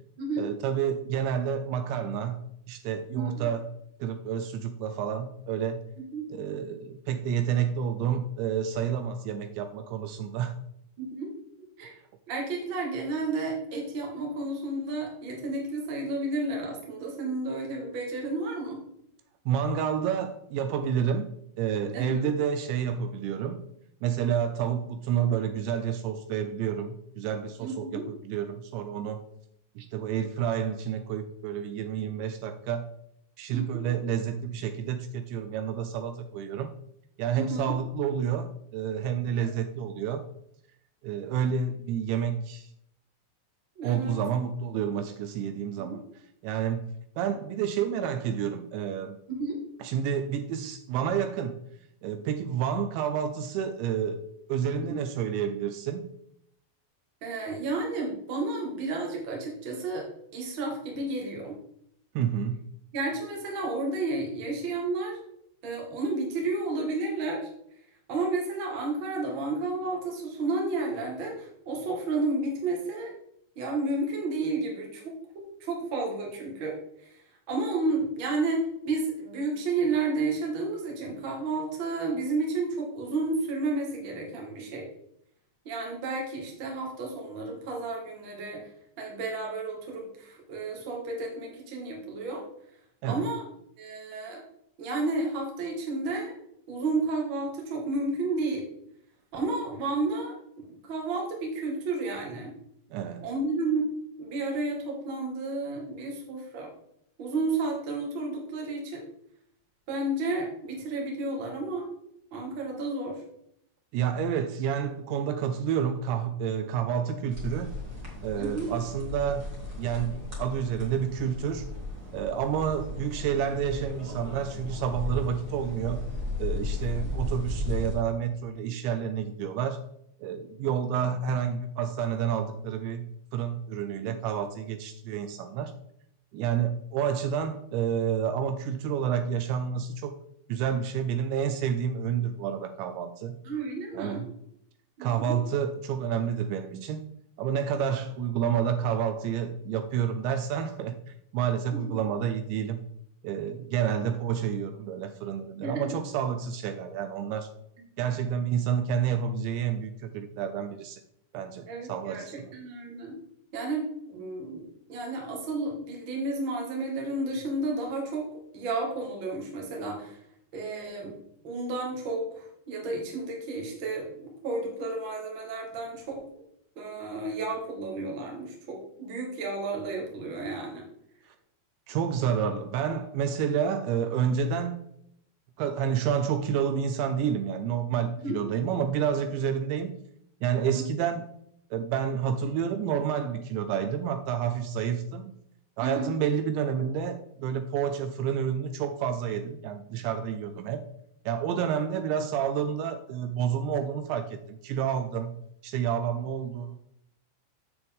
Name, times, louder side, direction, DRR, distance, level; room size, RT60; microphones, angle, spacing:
voice 1, 0.4-2.4 2.7-3.7 4.0-5.8 6.3-10.5 11.8-11.9 19.5-21.3 21.6-23.6 24.0-29.2 29.8-32.8 33.4-36.7 37.2-40.2 41.0-42.7 43.8-46.0 46.4-46.9 47.2-49.2 49.8-51.6 52.0-56.1 62.2-62.6 93.0-93.3 102.9-103.2 113.9-117.7 118.2-119.5 119.8-121.7 122.1-126.0 126.4-129.8 130.2-133.1 133.3-135.7 136.3-140.1 140.5-143.4 143.9-144.3 145.0-147.1 147.4-150.9 151.3-152.8 153.2-157.5 158.0-161.0 161.3-162.5 181.9-184.8 185.6-190.0 190.4-191.2 191.7-195.3 195.8-200.8 201.3-205.3 205.6-206.8, right 8 dB, 85° right, 8 dB, 2.7 m, -29 dB
voice 2, 3.1-3.5 6.0-6.2 11.0-11.3 11.8-11.9 12.3-18.8 21.9-22.3 27.6-28.1 33.5-33.8 37.3-37.7 43.7-44.2 45.8-46.0 49.3-49.6 54.9-55.0 57.2-60.1 60.3-61.6 62.9-65.2 65.6-67.5 68.1-73.1 73.5-76.7 77.1-77.2 77.5-84.9 85.6-88.6 89.0-92.4 93.0-93.4 93.8-94.4 94.8-96.3 96.7-98.6 99.3-102.5 103.2-103.8 104.2-106.7 107.2-109.0 109.9-111.9 112.3-113.2 118.4-118.7 134.0-134.1 143.4-144.2 145.0-145.4 151.7-151.8 155.6-156.0 161.7-163.2 163.5-164.6 164.9-168.3 168.5-170.2 170.5-171.2 171.4-176.2 176.7-180.8 188.2-188.4 190.7-190.8 195.8-196.1, right 3 dB, 60° right, -1 dB, 1.3 m, -32 dB
sound 1, 117.3-127.9, left 1 dB, 35° right, 1.6 m, -35 dB
8.0 x 7.1 x 3.5 m, 0.72 s
omnidirectional pair, 5.5 m